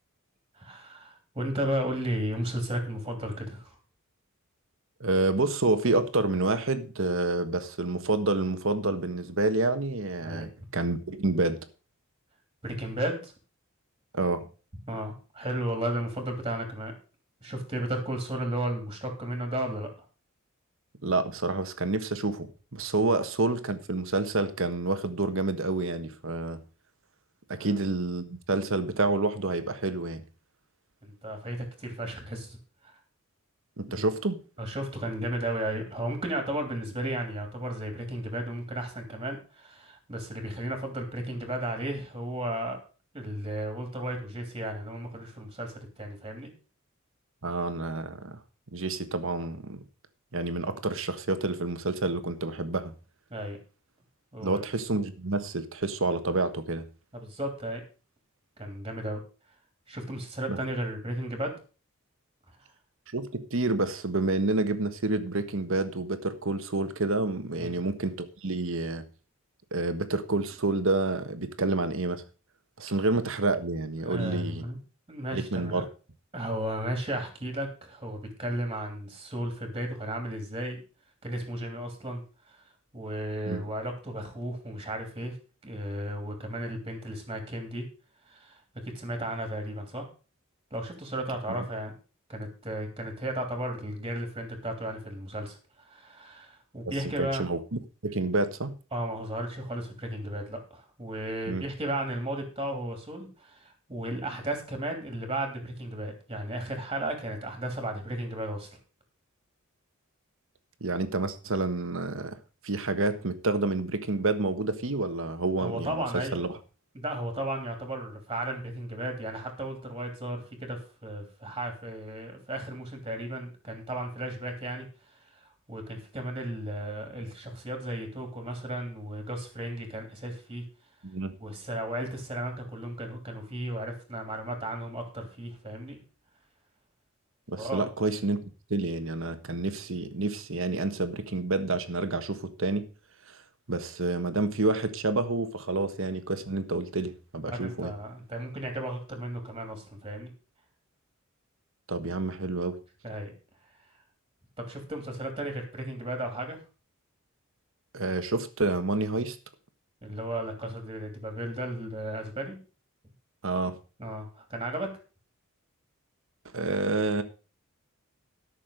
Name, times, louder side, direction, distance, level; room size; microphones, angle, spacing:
voice 1, 0.6-3.7 10.2-10.5 12.6-13.3 14.9-16.9 17.4-19.9 27.6-27.8 31.0-32.6 32.8-32.9 34.0-34.1 34.6-42.8 43.1-46.5 53.3-53.6 54.3-54.7 57.2-57.8 58.6-59.2 59.9-61.5 67.6-67.8 74.0-74.8 75.1-75.8 76.3-80.8 81.2-82.2 82.9-85.4 85.6-87.8 88.3-90.0 90.7-91.9 92.3-95.6 95.9-97.4 98.9-108.7 115.6-116.4 116.9-124.9 125.1-125.2 125.7-130.6 131.4-136.0 137.6-137.8 147.4-150.3 153.0-153.3 154.7-156.6 160.0-162.6 164.0-164.9, right 1 dB, 25° right, 3.1 m, -34 dB
voice 2, 5.0-11.6 14.1-14.5 21.0-26.6 27.5-30.2 33.8-34.4 47.4-48.4 48.7-49.8 50.3-52.9 54.4-56.9 60.5-60.6 63.1-69.0 69.7-72.2 72.8-74.6 75.3-75.9 83.4-83.6 91.5-91.6 96.8-98.7 101.5-101.6 110.8-112.4 112.6-116.6 131.0-131.3 137.5-142.9 143.3-143.4 143.7-147.9 151.9-152.8 157.9-159.4 163.4-163.8 166.5-167.2, right 2 dB, 65° right, 1.4 m, -28 dB
13.0 x 6.6 x 6.5 m
head